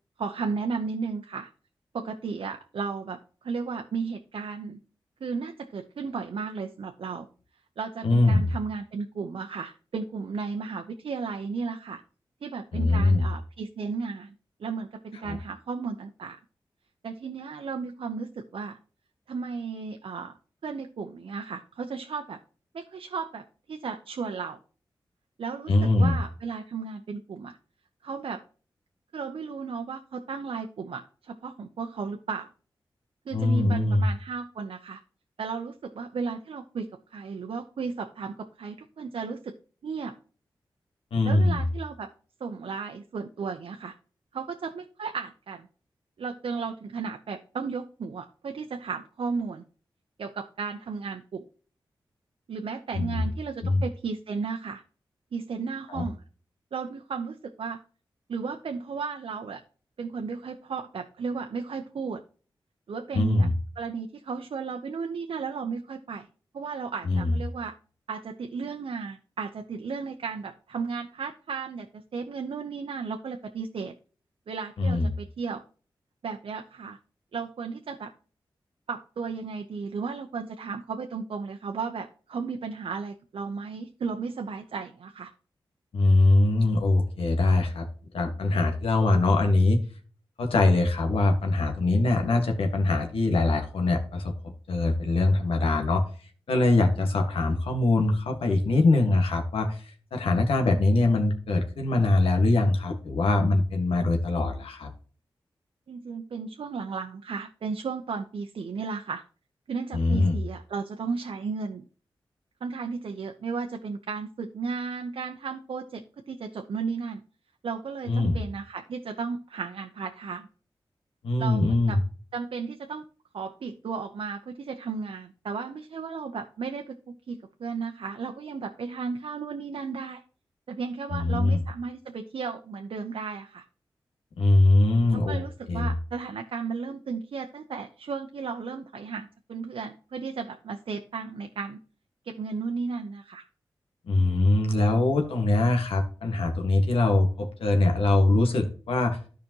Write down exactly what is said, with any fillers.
ขอคำแนะนำนิดหนึ่งค่ะ ปกติอะเราแบบ เขาเรียกว่า มีเหตุการณ์ คือน่าจะเกิดขึ้นบ่อยมากเลยสำหรับเรา เราจะมีการอืม ทำงานเป็นกลุ่มอะค่ะ เป็นกลุ่มในมหาวิทยาลัยนี่แหละค่ะ ที่แบบอเืป็นการ อ่ม า พรีเซนต์งาน แล้วเหมือนกับเป็นกคารรับ หาข้อมูลต่าง ๆ แต่ทีเนี้ยเรามีความรู้สึกว่า ทำไม อ่า เพื่อนในกลุ่ม อย่างเงี้ยค่ะ เขาจะชอบแบบ ไม่ค่อยชอบแบบที่จะชวนเรา แล้วรอูื้สึกว่า ม เวลาทำงานเป็นกลุ่มอะ เขาแบบ คือเราไม่รู้เนาะว่า เขาตั้ง LINE กลุ่มอะเฉพาะของพวกเขาหรือเปล่า คืออืจะมีกันปม ระมาณ ๆ ห้า คนน่ะค่ะ แต่เรารู้สึกว่า เวลาที่เราคุยกับใคร หรือว่าคุยสอบถามกับใคร ทุกคนจะรู้สึกเงียบ อืแล้วเวลาที่ม เราแบบส่ง LINE ส่วนตัว อย่างเงี้ยค่ะ เขาก็จะไม่ค่อยอ่านกัน เรา จนเราถึงขนาดแบบต้องยกหูอะ เพื่อที่จะถามข้อมูลเกี่ยวกับการทำงานกลุ่ม หรือแม้แต่อืงานที่เราจะต้องไปม พรีเซนต์อะค่ะ พรีเซนต์หน้าหคร้อับ งอะ เรามีความรู้สึกว่า หรือว่าเป็นเพราะว่าเราอะเป็นคนไม่ค่อยเพราะ แบบเขาเรียกว่า ไม่ค่อยพูด หรือว่าเปอื็นแบบม กรณีที่เขาชวนเราไปนู่นนี่นั่น แล้วเราไม่ค่อยไป เพราะว่าเราอาอจืจะ เขาเรียม กว่า อาจจะติดเรื่องงาน อาจจะติดเรื่องในการแบบทำงานพาร์ตไทม์ อยากจะเซฟเงินนู่นนี่นั่น เราก็เลยปฏิเสธเวลาอทืี่เราจะไปม เที่ยว แบบเนี้ยค่ะ เราควรที่จะแบบปรับตัวยังไงดี? หรือว่าเราควรจะถามเขาไปตรง ๆ เลยค่ะว่า แบบเขามีปัญหาอะไรกับเราไหม? คือเราไม่สบายใจ อย่างเงี้ยค่ะ อืม โอเค ได้ครับ จากปัญหาที่เล่ามาเนาะ อันนี้เข้าใจเลยครับว่า ปัญหาตรงนี้เนี่ย น่าจะเป็นปัญหาที่หลาย ๆ คนเนี่ยประสบพบเจอเป็นเรื่องธรรมดาเนาะ ก็เลยอยากจะสอบถามข้อมูลเข้าไปอีกนิดหนึ่งอะครับว่า สถานการณ์แบบนี้เนี่ย มันเกิดขึ้นมานานแล้วหรือยังครับ? หรือว่ามันเป็นมาโดยตลอดอะครับ? จริง ๆ เป็นช่วงหลัง ๆ ค่ะ เป็นช่วงตอนปี สี่ นี่แหละค่ะ คือเนื่องจาอก ปี สี่ ืม อะ เราจะต้องใช้เงินค่อนข้างที่จะเยอะ ไม่ว่าจะเป็นการฝึกงาน การทำพรอเจกต์เพื่อที่จะจบนู่นนี่นั่น เราก็เลยจำเป็นอืม น่ะค่ะที่จะต้องหางานพาร์ตไทม์ อืเราเหมือนม กับๆ จำเป็นที่จะต้องขอปลีกตัวออกมาเพื่อที่จะทำงาน แต่ว่าไม่ใช่ว่าเราแบบไม่ได้ไปคลุกคลีกับเพื่อนนะคะ เราก็ยังแบบไปทานข้าวนู่นนี่นั่นได้ แต่เพียงแค่อืว่าเราไม่สม ามารถที่จะไปเที่ยวเหมือนเดิมได้อะค่ะ อืม เราโอก็เลยรู้เค สึกว่า สถานการณ์มันเริ่มตึงเครียดตั้งแต่ช่วงที่เราเริ่มถอยห่างจากเพื่อน ๆ เพื่อที่จะแบบมาเซฟตังค์ในการเก็บเงินนู่นนี่นั่นน่ะค่ะ อืม แล้วตรงเนี้ยครับ ปัญหาตรงนี้ที่เราพบเจอเนี่ย เรารู้สึกว่า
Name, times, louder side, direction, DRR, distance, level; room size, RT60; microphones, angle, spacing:
voice 1, 0.2-1.5 1.9-4.8 5.2-7.3 7.8-12.0 12.4-14.3 14.6-16.4 17.0-18.8 19.3-20.3 20.6-22.4 22.7-24.6 25.4-27.6 28.0-28.4 29.1-32.5 33.3-35.0 35.4-39.5 39.8-40.1 41.2-42.1 42.4-43.9 44.3-45.7 46.2-49.6 50.2-51.5 52.5-54.8 55.3-56.2 56.7-57.8 58.3-59.6 60.0-62.2 62.9-63.5 63.8-66.3 66.5-67.7 68.1-73.9 74.5-75.6 76.2-77.0 77.3-78.1 78.9-85.3 105.9-109.2 109.7-111.9 112.6-117.2 117.6-120.5 121.4-122.0 122.3-123.0 123.3-130.2 130.7-133.6 135.1-141.8 142.2-143.4, right 5 dB, 75° right, 4 dB, 0.8 m, -34 dB
voice 2, 8.0-8.4 12.7-13.2 25.7-26.2 33.3-34.1 41.1-41.6 53.0-53.2 53.6-53.8 55.9-56.1 63.1-63.5 67.1-67.3 74.8-75.1 85.9-87.9 88.1-89.8 90.4-96.0 96.5-99.8 100.1-104.9 109.9-110.4 118.1-118.4 121.2-122.0 131.1-131.6 134.4-135.9 144.1-149.2, left 2 dB, 85° left, 3 dB, 1.7 m, -23 dB
13.0 x 5.1 x 3.0 m, 0.41 s
cardioid pair, 40°, 9 cm